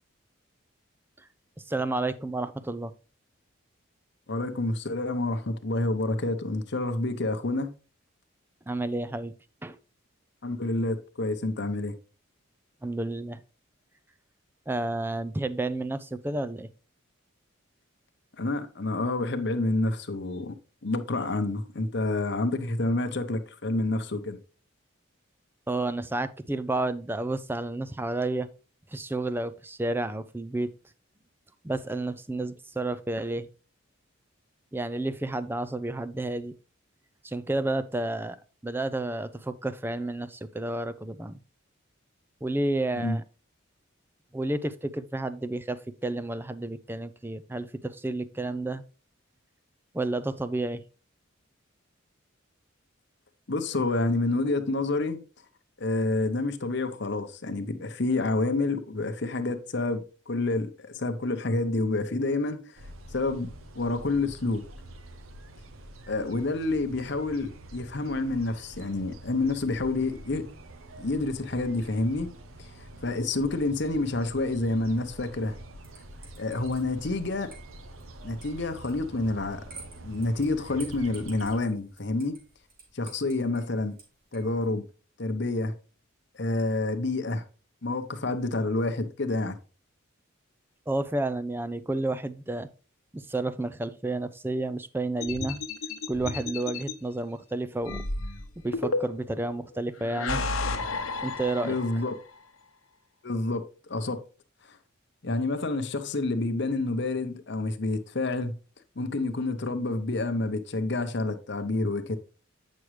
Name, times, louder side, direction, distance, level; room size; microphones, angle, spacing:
voice 1, 1.6-2.9 8.7-9.3 9.6-9.8 12.8-13.4 14.7-16.7 25.7-28.5 28.9-30.7 31.6-33.5 34.7-36.5 37.2-38.4 38.6-41.4 42.4-43.2 44.3-48.8 49.9-50.8 90.9-92.7 93.1-95.6 96.1-98.0 98.6-100.4 101.2-101.8, right 2 dB, 10° right, 0.4 m, -31 dB
voice 2, 4.3-7.7 10.4-11.9 18.4-20.5 20.8-24.4 43.0-43.2 53.5-55.2 55.8-62.8 63.1-63.5 63.7-64.6 66.1-70.5 71.0-72.3 73.0-75.6 76.4-77.5 78.2-79.6 80.0-82.4 82.9-83.9 84.3-84.9 85.2-85.7 86.4-87.4 87.8-89.6 101.6-102.1 103.2-104.2 104.7-104.8 105.2-108.6 109.0-112.2, left 2 dB, 55° left, 0.9 m, -28 dB
sound 1, 62.8-81.6, right 1 dB, 75° right, 0.9 m, -46 dB
sound 2, 75.8-84.7, right 3 dB, 45° right, 2.8 m, -52 dB
sound 3, 95.2-96.9 97.9-99.4 100.0-102.2, left 3 dB, 80° left, 0.9 m, -32 dB
8.5 x 6.2 x 3.2 m
head